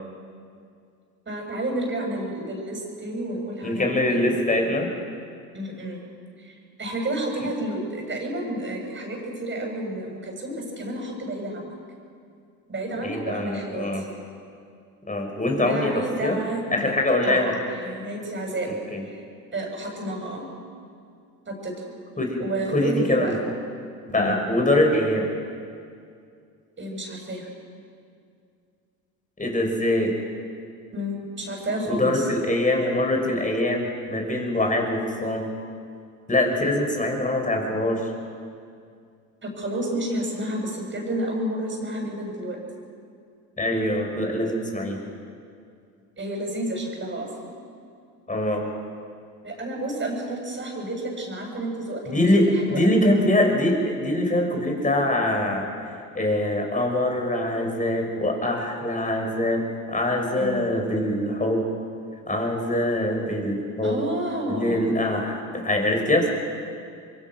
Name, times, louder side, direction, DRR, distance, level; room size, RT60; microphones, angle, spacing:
voice 1, 1.3-4.2 5.5-6.0 6.4-6.5 6.8-11.7 12.7-14.0 15.6-16.9 17.2-17.4 17.8-18.7 19.5-20.5 21.5-21.7 22.4-23.4 24.1-24.4 26.8-27.5 30.9-32.3 39.4-42.6 46.2-47.5 49.4-52.9 60.4-60.7 63.8-64.8, right 1 dB, 25° right, 0 dB, 7.9 m, -30 dB
voice 2, 3.6-4.9 13.0-14.0 15.1-16.4 16.7-17.5 18.9-19.0 22.2-22.4 22.7-23.4 24.1-25.3 29.4-30.1 31.9-35.5 36.3-38.1 43.6-45.0 48.3-48.7 52.1-55.7 56.1-59.6 59.9-61.6 62.3-63.9 64.5-66.3, left 1 dB, 15° left, 2 dB, 6.5 m, -23 dB
26.0 x 23.5 x 6.3 m, 2.3 s
hypercardioid pair, 70°, 45 cm